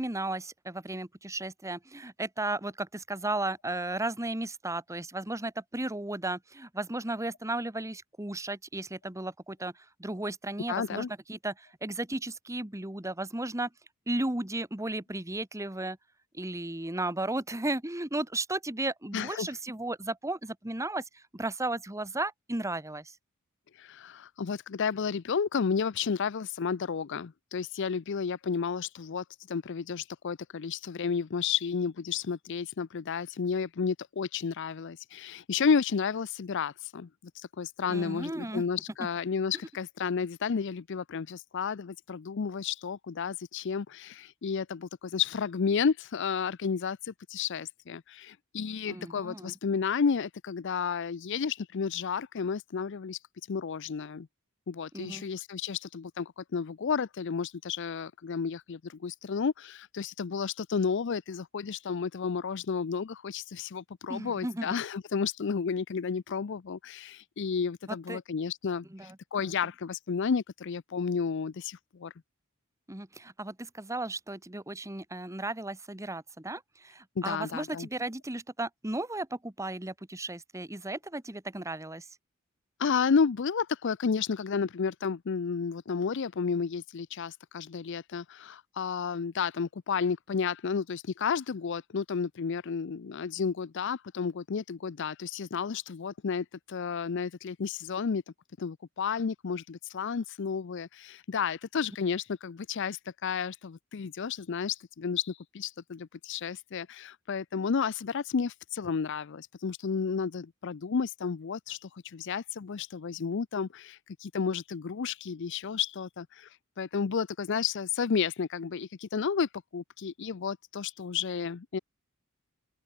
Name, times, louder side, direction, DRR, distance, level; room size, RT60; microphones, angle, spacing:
voice 1, 0.0-13.7 14.1-16.0 16.3-23.1 37.9-38.6 48.9-49.5 54.9-55.2 64.1-64.8 68.1-68.2 68.9-69.2 69.4-69.5 72.9-82.1, right 2 dB, 15° right, 1.4 m, -35 dB
voice 2, 10.7-11.1 19.1-19.5 23.8-37.1 37.4-53.2 53.5-54.3 54.7-72.1 77.2-77.9 82.8-98.2 98.6-116.5 116.8-121.8, left 6 dB, 55° left, 0.5 m, -32 dB
open air
head